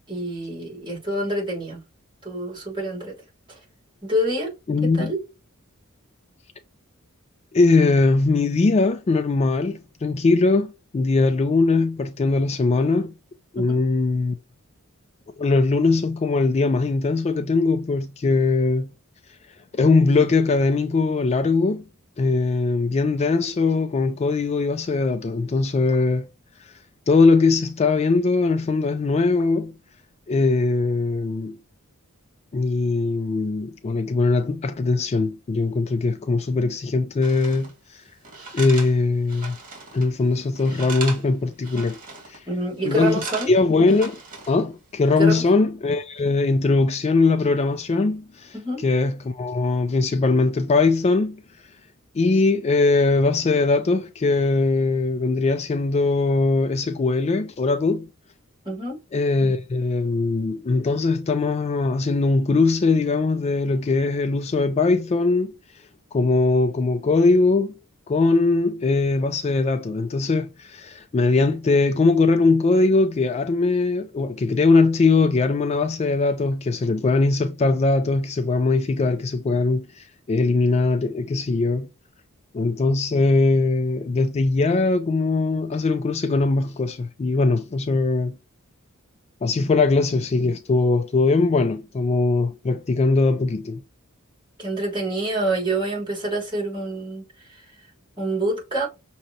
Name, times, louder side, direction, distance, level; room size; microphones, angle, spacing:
voice 1, 0.1-1.8 2.2-3.1 4.0-4.5 4.8-5.2 13.6-13.8 42.5-43.5 45.1-45.4 48.5-48.8 58.6-59.0 89.7-89.8 94.6-97.2 98.2-98.9, right 1 dB, 20° right, 2.9 m, -27 dB
voice 2, 4.7-5.1 7.5-13.1 13.5-14.4 15.4-18.9 19.7-21.8 22.2-26.3 26.6-26.7 27.1-29.7 30.3-31.6 32.5-38.0 38.5-39.5 39.9-42.0 42.3-42.4 42.8-44.2 44.5-48.5 48.8-51.4 52.2-58.1 59.1-65.5 66.1-67.7 68.1-81.9 82.5-88.4 89.4-93.8, left 3 dB, 30° left, 0.3 m, -21 dB
sound 1, 37.2-37.7 38.2-40.1 40.4-41.3 41.6-42.4 42.9-44.6 45.0-45.2, right 4 dB, 40° right, 2.1 m, -37 dB
6.2 x 2.9 x 2.7 m
head